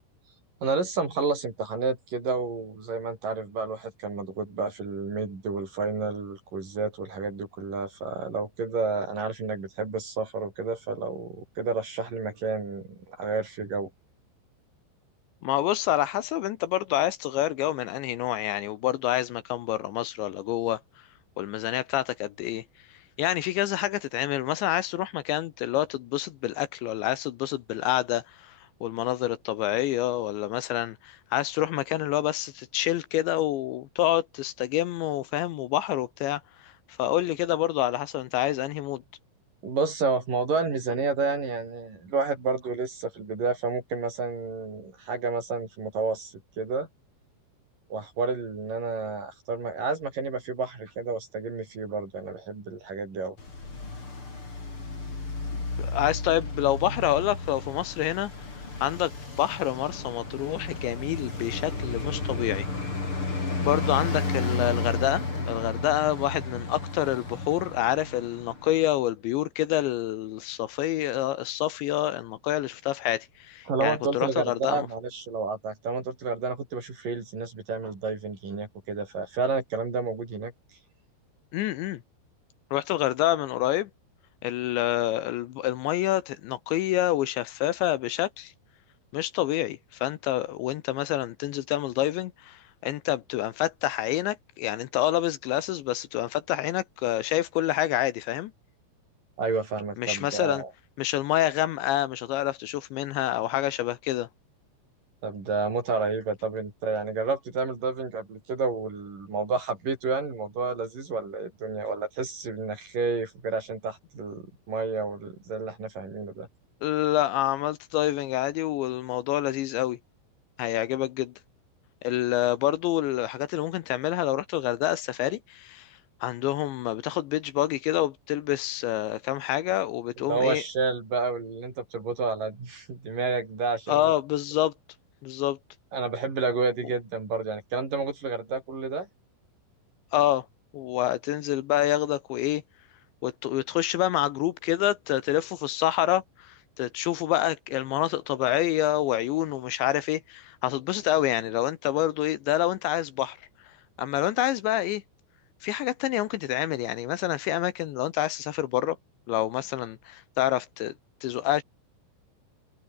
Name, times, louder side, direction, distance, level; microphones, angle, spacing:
voice 1, 0.6-13.9 39.6-46.9 47.9-53.4 73.7-80.5 99.4-100.7 105.2-116.5 130.3-134.1 135.9-139.1, right 4 dB, 45° right, 7.5 m, -30 dB
voice 2, 15.4-20.8 21.4-22.6 23.2-36.7 37.0-39.0 55.5-58.3 58.8-59.1 59.4-62.7 63.6-74.9 81.5-82.0 82.7-83.9 84.4-88.5 89.1-98.5 100.0-100.6 101.0-104.3 116.8-120.0 120.6-121.3 122.0-125.9 126.2-130.6 133.9-134.7 135.2-135.6 140.1-140.5 140.7-142.6 143.2-153.4 154.0-155.0 155.6-159.0 159.3-160.9 161.2-161.6, left 14 dB, 75° left, 3.3 m, -27 dB
Traffic noise roadway noise, 53.4-68.9, left 3 dB, 30° left, 6.3 m, -33 dB
omnidirectional pair, 5.5 m